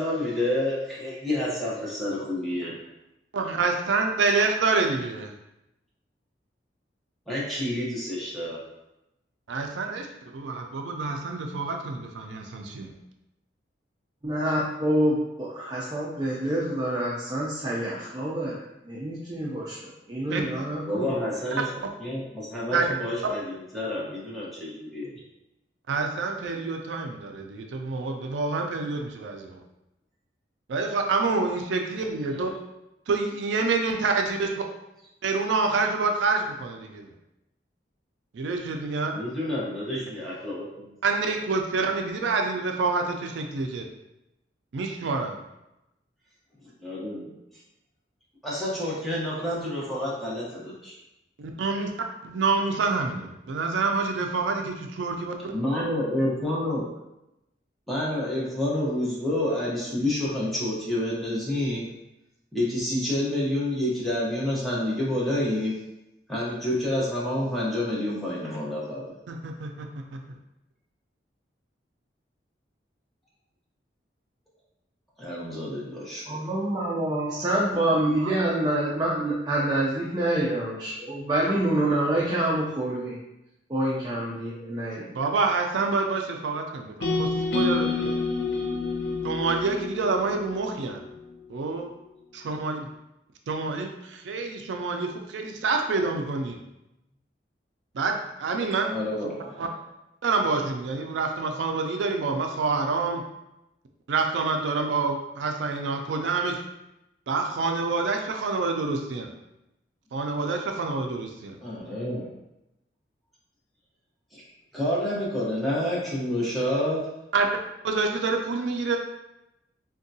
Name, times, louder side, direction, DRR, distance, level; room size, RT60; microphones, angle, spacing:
voice 1, 0.0-2.7 7.3-8.6 20.9-21.7 22.0-25.1 39.1-40.9 46.6-47.3 48.4-51.0 55.5-56.9 57.9-61.9 62.5-65.8 66.3-69.0 75.2-76.5 98.9-99.6 111.6-112.3 114.3-114.4 114.7-117.1, left 1 dB, ahead, -7 dB, 0.8 m, -28 dB
voice 2, 3.3-5.3 9.5-10.1 10.3-12.9 20.3-20.4 22.7-22.8 23.2-23.3 25.9-29.6 30.7-32.5 33.1-34.6 35.2-37.1 38.3-39.1 41.0-43.9 44.7-45.4 51.4-51.9 52.2-55.5 69.3-70.2 78.2-78.3 85.1-87.9 89.2-91.0 91.5-91.9 92.3-92.9 93.5-96.6 97.9-98.9 99.6-99.7 100.2-103.2 104.1-106.6 107.3-109.3 110.1-111.6 117.3-117.5 117.8-119.0, right 4 dB, 85° right, 3 dB, 0.4 m, -27 dB
voice 3, 14.2-18.6 18.8-21.1 76.3-83.2 83.7-85.1, right 1 dB, 25° right, -5 dB, 0.4 m, -27 dB
sound 1, 87.0-91.1, left 3 dB, 65° left, 0.5 m, -28 dB
3.5 x 2.2 x 2.6 m, 0.90 s
head